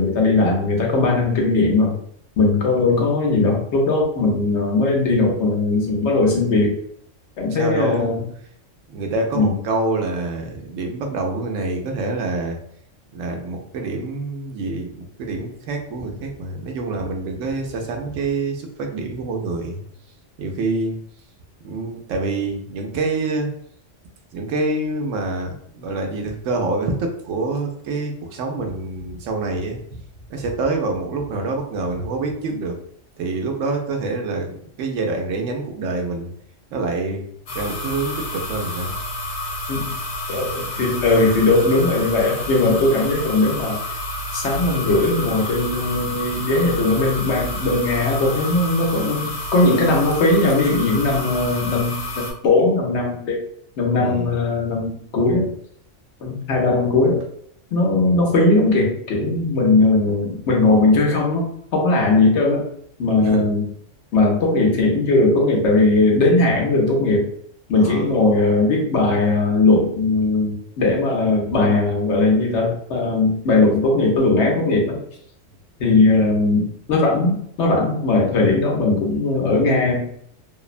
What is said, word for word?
người ta đi làm người ta có ba năm kinh nghiệm rồi, mình có có gì đâu, lúc đó mình ờ, mới đi nộp mình bắt đầu xin việc, cảm Sao thấy ờ, đâu, người ta có ừ, một câu là điểm bắt đầu của người này có thể là là một cái điểm gì, một cái điểm khác của người khác mà. Nói chung là mình đừng có so sánh cái xuất phát điểm của mỗi người. Nhiều khi ừ, tại vì những cái những cái mà gọi là gì, cơ hội và thách thức của cái cuộc sống mình sau này ấy, nó sẽ tới vào một lúc nào đó bất ngờ mình không có biết trước được, thì lúc đó có thể là cái giai đoạn rẽ nhánh cuộc đời mình nó lại ra một cái hướng tích cực hơn nữa. ừ, ờ, thì ờ, thì đúng đúng là như vậy, nhưng mà tôi cảm thấy là nếu mà sáu năm rưỡi ngồi trên ờ, ghế nhà trường ở bên ban bên Nga á, tôi thấy nó, nó vẫn có những cái năm nó phí nhau, ví dụ những năm ờ, năm năm bốn năm năm đi, năm Ừ. năm ờ, năm cuối hai ba năm cuối nó nó phí lắm kìa, kiểu mình ờ, mình ngồi mình chơi không á, không có làm gì hết trơn á, mà mà tốt nghiệp thì cũng chưa được tốt nghiệp, tại vì đến hạn cũng được tốt nghiệp, mình chỉ Ờ. ngồi ờ, viết bài ờ, luận ừ, để mà bài ờ, gọi là gì ta. Ờ, bài luận tốt nghiệp, cái luận án tốt nghiệp á, thì ờ, nó rảnh nó rảnh mà thời điểm đó mình cũng ở Nga,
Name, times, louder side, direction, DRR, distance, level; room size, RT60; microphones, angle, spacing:
voice 1, 0.0-2.0 2.4-6.8 7.4-8.2 9.3-9.5 39.7-40.0 40.3-43.8 44.3-53.4 53.8-55.5 56.2-57.2 57.7-62.7 63.0-63.7 64.1-67.3 67.7-75.0 75.8-80.1, left 2 dB, 70° left, 0 dB, 1.0 m, -19 dB
voice 2, 7.6-8.1 8.9-12.6 13.1-19.8 20.4-21.0 21.6-23.5 24.3-30.0 30.3-32.8 33.2-34.5 34.8-36.3 36.7-37.2 37.5-38.9 54.0-54.3 63.2-63.4 67.8-68.0, right 3 dB, 85° right, 3 dB, 0.9 m, -26 dB
sound 1, 37.5-52.3, left 1 dB, 50° left, 0.7 m, -29 dB
2.7 x 2.0 x 2.4 m, 0.66 s
omnidirectional pair, 1.3 m